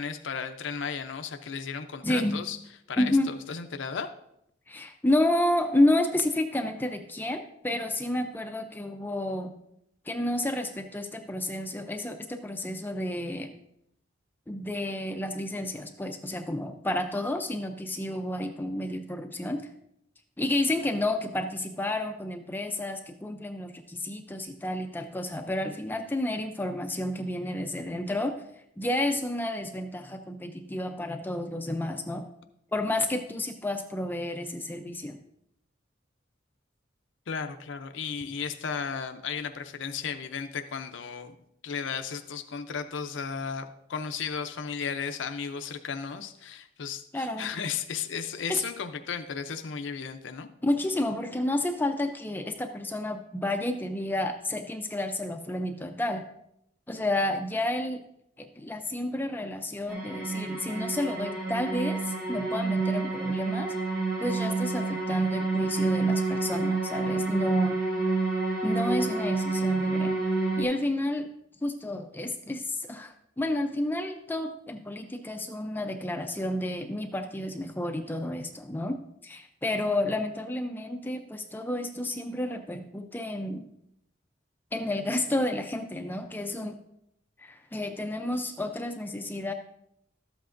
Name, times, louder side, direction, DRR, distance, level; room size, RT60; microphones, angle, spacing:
voice 1, 0.0-2.6 2.9-4.1 37.3-41.4 41.6-50.5, left 6 dB, 70° left, 8 dB, 0.5 m, -35 dB
voice 2, 2.0-2.4 3.0-3.3 4.7-9.5 10.1-13.5 14.5-19.6 20.4-28.4 28.8-32.3 32.7-35.2 47.1-47.5 48.5-48.6 50.6-56.2 56.9-58.0 58.4-63.7 64.2-67.8 68.6-70.2 70.6-71.3 71.6-83.7 84.7-86.8 87.4-89.5, left 1 dB, 10° left, 6 dB, 0.4 m, -30 dB
sound 1, 59.9-70.6, right 3 dB, 50° right, 1.8 m, -28 dB
13.0 x 8.2 x 2.5 m, 0.77 s
head